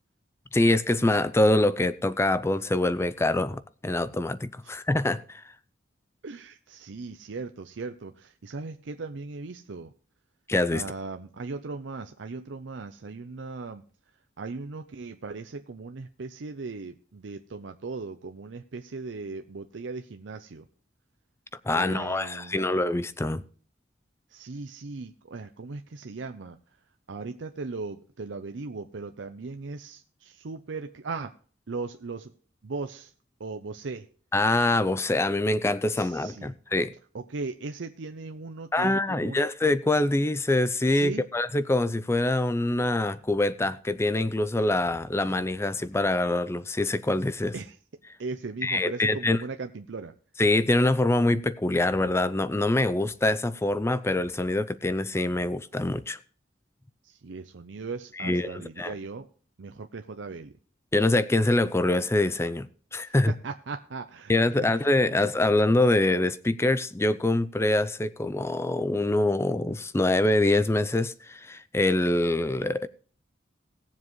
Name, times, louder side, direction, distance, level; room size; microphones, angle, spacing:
voice 1, 0.5-5.4 10.5-10.8 21.6-23.4 34.3-36.9 38.7-47.5 48.6-49.4 50.4-56.2 58.2-58.9 60.9-62.7 62.9-63.3 64.3-72.9, left 2 dB, 15° left, 0.4 m, -24 dB
voice 2, 6.2-9.9 10.7-13.8 14.4-20.6 21.7-22.7 24.3-26.6 27.1-31.3 31.7-32.3 32.6-33.1 33.4-34.1 35.9-36.5 37.1-39.4 40.9-41.3 47.5-47.8 48.2-50.1 57.0-59.3 59.6-60.5 63.3-64.3 65.1-65.2, right 3 dB, 75° right, 0.6 m, -38 dB
19.0 x 7.4 x 3.1 m
head